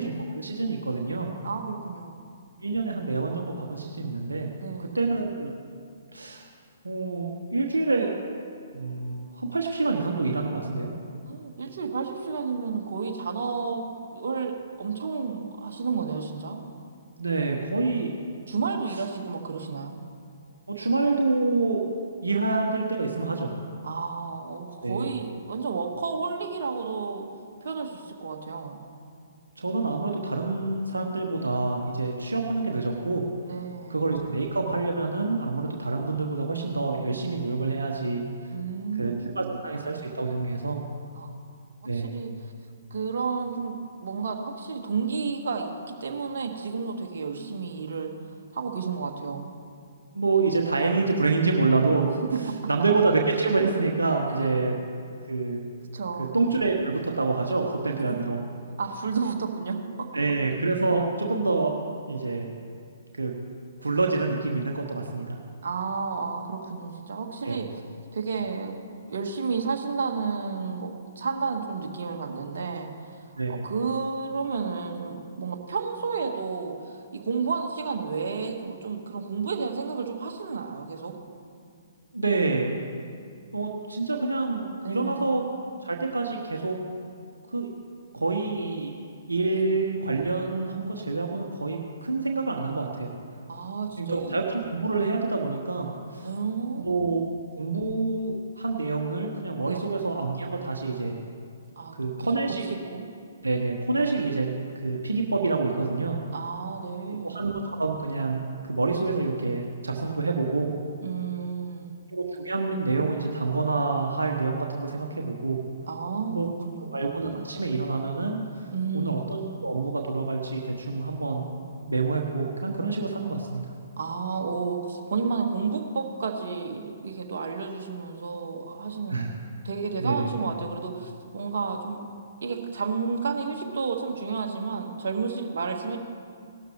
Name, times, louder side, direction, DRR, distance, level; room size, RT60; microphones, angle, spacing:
voice 1, 0.0-1.3 2.6-4.5 4.9-5.5 6.1-6.5 6.8-8.1 8.7-10.9 17.2-18.1 20.7-21.8 22.2-23.5 24.8-25.1 29.6-33.2 33.9-38.2 39.0-40.8 41.8-42.1 50.1-52.1 52.7-54.8 55.3-55.6 56.3-58.4 60.1-61.7 62.1-62.5 63.1-63.3 63.8-65.4 67.4-67.7 73.4-73.6 82.1-82.7 83.5-85.4 85.8-86.8 87.5-87.7 88.1-89.0 89.3-93.1 94.0-96.3 96.7-97.2 97.6-101.2 101.9-102.6 103.4-104.5 104.8-106.2 107.2-110.7 112.1-115.6 116.3-116.5 116.9-118.4 118.9-121.5 121.8-123.6 129.1-129.3 130.0-130.3, right 3 dB, 80° right, 1 dB, 1.2 m, -27 dB
voice 2, 1.4-2.2 4.6-5.0 11.3-16.6 18.5-20.0 23.8-27.3 27.6-28.8 33.4-34.0 38.5-39.6 41.1-41.3 41.9-42.3 42.9-48.1 48.5-49.5 54.4-54.7 55.9-56.4 58.8-60.1 65.6-67.8 68.1-68.8 69.1-73.2 73.5-81.1 84.8-85.3 89.5-89.7 93.5-94.4 96.2-97.0 99.6-99.9 101.8-102.0 102.9-103.0 106.3-107.4 111.0-111.9 115.9-116.9 118.7-119.2 124.0-129.3 129.6-132.1 132.4-136.0, right 5 dB, 60° right, 3 dB, 1.5 m, -31 dB
18.0 x 12.0 x 3.1 m, 2.3 s
figure-of-eight pair, 125°, 0 cm